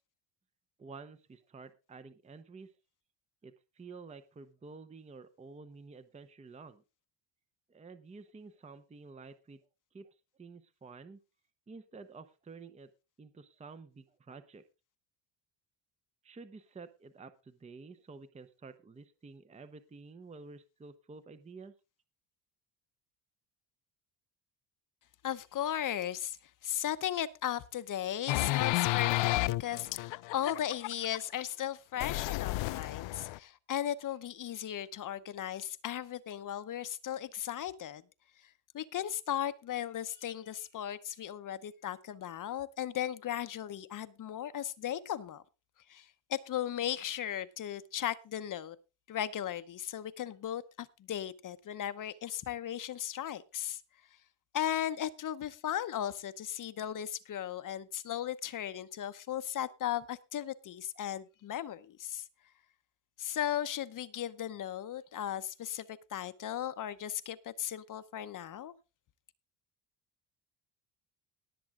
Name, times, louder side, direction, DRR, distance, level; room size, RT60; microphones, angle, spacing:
voice 1, 0.8-2.7 3.4-6.8 7.7-9.6 9.9-11.2 11.7-12.9 13.2-14.6 16.2-21.7, right 4 dB, 15° right, 12 dB, 0.7 m, -50 dB
voice 2, 25.2-26.4 26.6-29.3 29.6-38.0 38.7-45.4 45.9-48.8 49.1-53.8 54.5-62.2 63.2-68.7, left 11 dB, 40° left, 12 dB, 0.8 m, -36 dB
sound 1, 28.3-31.4 32.0-33.4, left 19 dB, 70° left, 0.6 m, -31 dB
18.0 x 7.7 x 3.7 m, 0.29 s
cardioid pair, 145°, 48 cm